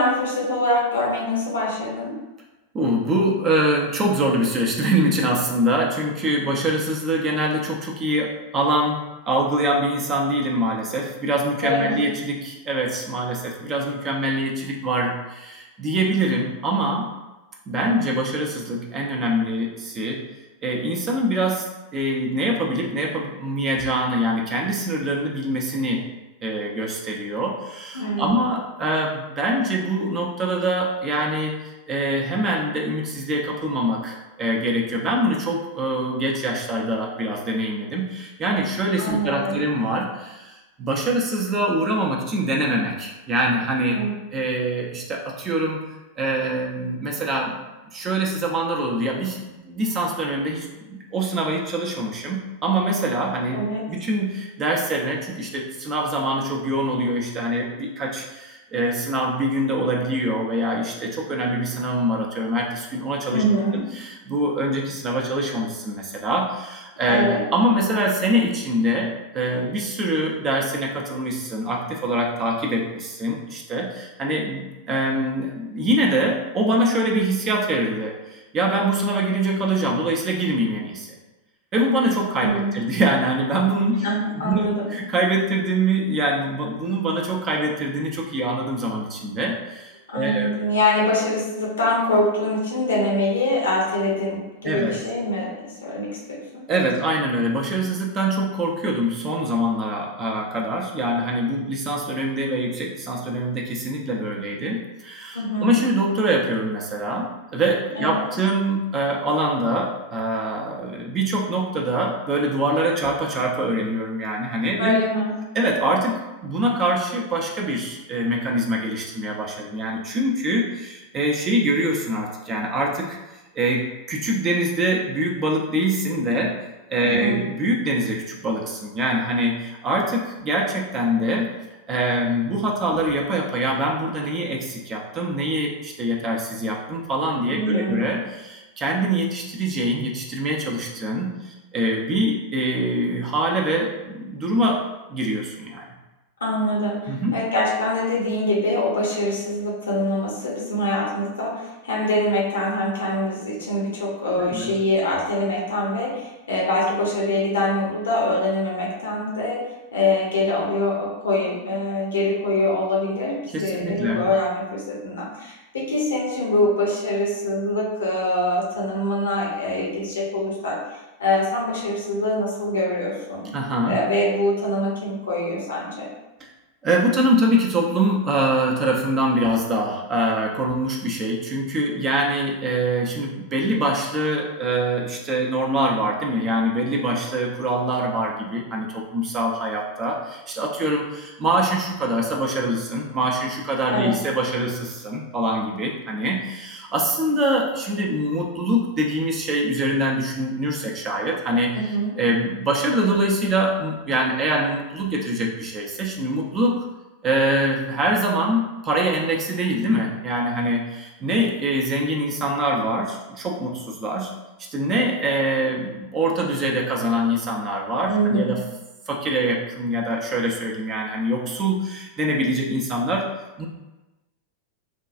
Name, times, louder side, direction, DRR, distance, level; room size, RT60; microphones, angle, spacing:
voice 1, 0.0-2.2 11.6-12.0 27.9-28.4 39.0-39.6 43.9-44.1 53.5-53.8 63.3-63.8 67.1-67.4 82.4-82.9 84.0-84.9 90.1-96.6 105.3-105.7 108.0-108.3 114.8-115.4 127.0-127.5 137.5-138.1 146.4-173.5 173.8-176.1 193.9-194.2 201.7-202.1 218.1-218.6, left 1 dB, 70° left, -2 dB, 0.8 m, -24 dB
voice 2, 2.7-17.1 17.7-20.2 20.6-21.7 21.9-26.1 26.4-44.1 44.3-45.8 46.2-47.6 47.9-53.6 53.9-63.4 63.7-81.1 81.7-84.0 84.4-90.5 94.6-94.9 96.7-115.0 115.5-123.2 123.6-126.5 126.9-131.5 131.9-144.8 145.1-145.9 147.1-147.3 154.4-154.7 163.5-164.3 173.5-174.0 176.8-206.9 207.2-214.3 214.7-218.6 219.1-223.3 223.6-223.7, right 1 dB, 25° right, -1 dB, 0.6 m, -24 dB
3.4 x 2.3 x 2.5 m, 1.1 s
figure-of-eight pair, 90°, 0 cm